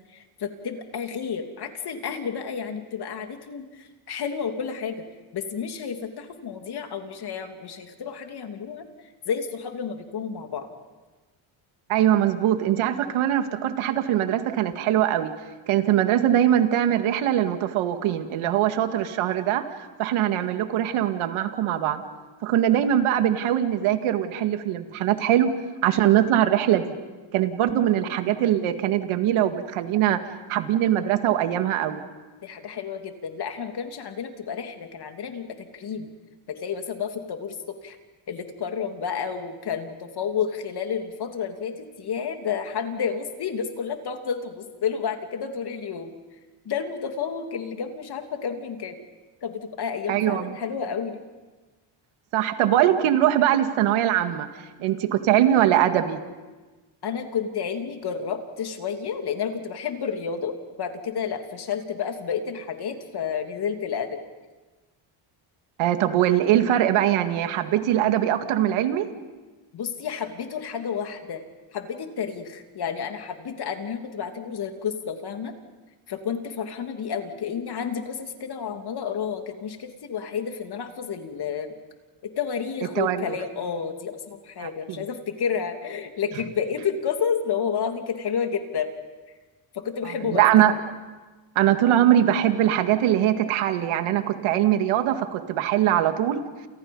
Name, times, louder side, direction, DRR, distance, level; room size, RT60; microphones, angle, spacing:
voice 1, 0.1-5.1 5.3-8.8 9.2-10.7 32.4-36.1 36.5-38.0 38.3-46.1 46.6-49.0 49.4-51.2 57.0-64.2 69.7-71.4 71.7-75.5 76.1-81.7 82.2-88.9 89.7-90.4, left 7 dB, 50° left, 5 dB, 3.1 m, -30 dB
voice 2, 11.9-15.3 15.7-22.0 22.4-25.5 25.8-26.9 27.3-30.2 30.5-32.0 50.1-50.5 52.3-56.2 65.8-69.1 83.0-83.4 84.6-85.0 90.2-90.7 91.6-96.4, right 11 dB, 80° right, 7 dB, 2.2 m, -22 dB
29.0 x 29.0 x 5.6 m, 1.3 s
cardioid pair, 105°, 49 cm